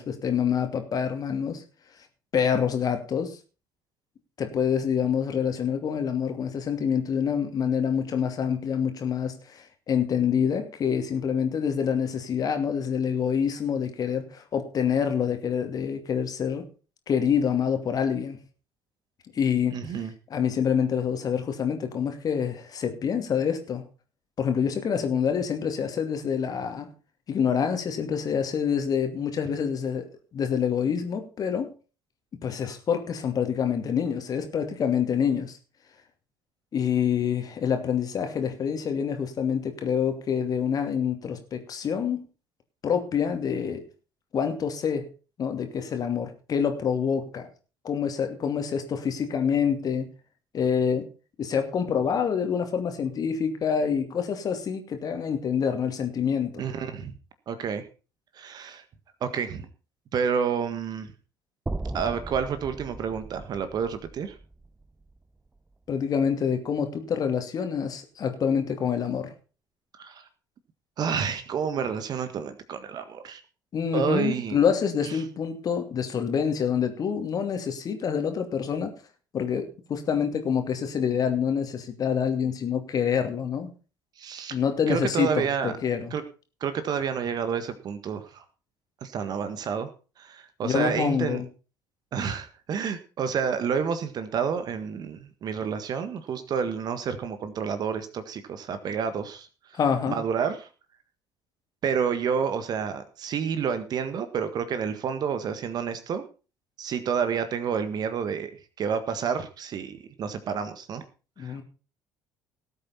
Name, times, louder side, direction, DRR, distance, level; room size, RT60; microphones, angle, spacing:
voice 1, 0.0-1.6 2.3-3.4 4.4-16.7 17.1-18.4 19.3-19.8 20.3-23.8 24.4-26.9 27.3-30.1 30.3-31.7 32.4-35.6 36.7-42.2 42.8-43.8 44.3-45.1 45.4-47.5 47.8-50.1 50.5-51.1 51.4-56.6 65.9-69.3 73.7-78.9 79.3-83.7 84.5-86.1 90.6-91.5 99.7-100.2 111.4-111.6, left 7 dB, 40° left, 5 dB, 2.6 m, -26 dB
voice 2, 19.7-20.1 56.6-57.1 57.5-57.9 58.3-58.8 59.2-59.7 60.1-61.1 61.9-64.3 70.0-70.2 71.0-73.4 73.9-74.6 84.2-84.6 84.9-85.7 86.1-86.2 86.6-88.4 89.0-89.9 90.2-91.4 92.1-99.5 100.1-100.7 101.8-106.2 106.8-111.0 111.4-111.6, right 7 dB, 40° right, 10 dB, 1.6 m, -29 dB
sound 1, 61.7-65.8, right 2 dB, 10° right, 0.6 m, -38 dB
18.5 x 8.3 x 4.4 m, 0.35 s
figure-of-eight pair, 55°, 10 cm